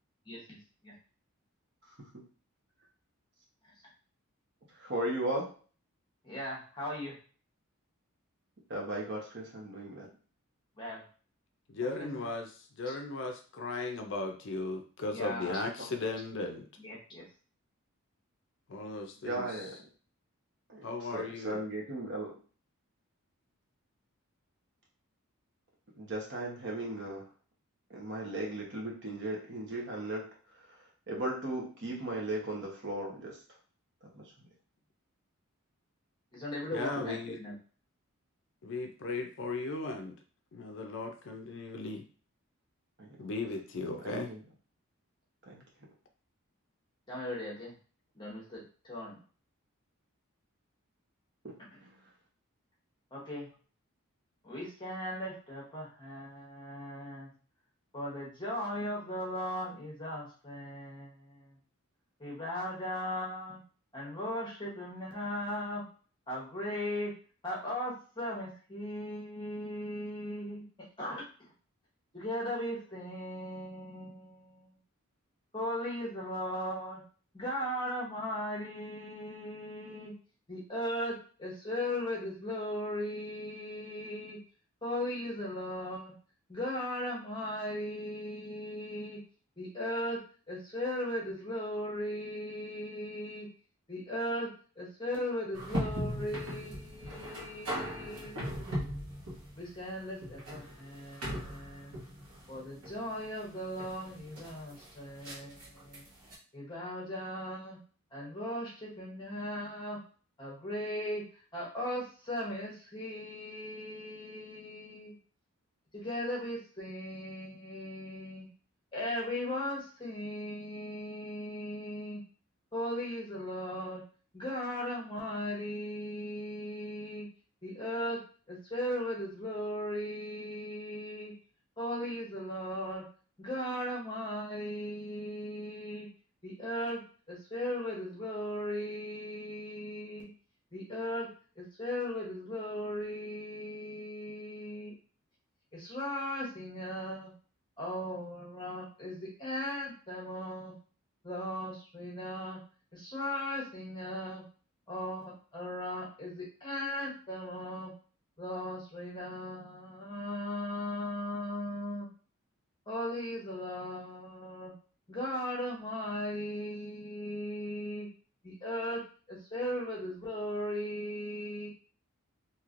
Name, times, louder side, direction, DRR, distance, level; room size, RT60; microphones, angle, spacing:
voice 1, 0.3-0.6 0.8-0.9 6.2-7.2 10.8-11.0 11.8-12.3 12.8-12.9 15.1-15.6 16.8-17.3 36.3-37.5 47.1-47.7 48.1-49.2 53.1-53.5 54.4-57.3 57.9-61.6 62.2-63.6 63.9-65.8 66.3-67.1 67.4-70.6 71.0-71.2 72.1-74.7 75.5-77.0 77.3-80.1 80.5-84.4 84.8-86.1 86.5-89.2 89.6-93.5 93.9-98.4 99.5-101.9 102.5-106.0 106.5-107.8 108.1-110.0 110.4-111.3 111.5-115.2 115.9-118.5 118.9-122.2 122.7-124.0 124.3-127.3 127.6-131.3 131.8-133.1 133.4-136.1 136.4-140.3 140.7-141.3 141.6-144.9 145.7-147.3 147.8-150.7 151.2-152.6 152.9-154.4 154.9-157.9 158.4-162.1 162.9-164.7 165.1-168.1 168.4-171.7, left 1 dB, 20° left, -4 dB, 0.9 m, -38 dB
voice 2, 1.9-2.2 4.7-5.5 8.7-10.1 15.8-15.9 19.2-19.7 20.7-20.8 21.1-22.3 26.0-27.2 27.9-30.3 30.5-30.8 31.1-33.4 34.0-34.5 37.0-37.2 43.0-43.3 44.0-44.4 45.5-45.6 51.4-51.5 51.8-51.9, right 1 dB, 50° right, -1 dB, 1.0 m, -37 dB
voice 3, 11.7-16.6 18.7-19.5 20.8-21.6 36.7-37.4 38.6-40.1 40.5-42.0 43.2-44.3, left 3 dB, 55° left, 4 dB, 0.4 m, -37 dB
sound 1, 95.5-106.3, equal, 85° right, 1.3 m, -39 dB
3.0 x 2.8 x 2.5 m, 0.40 s
head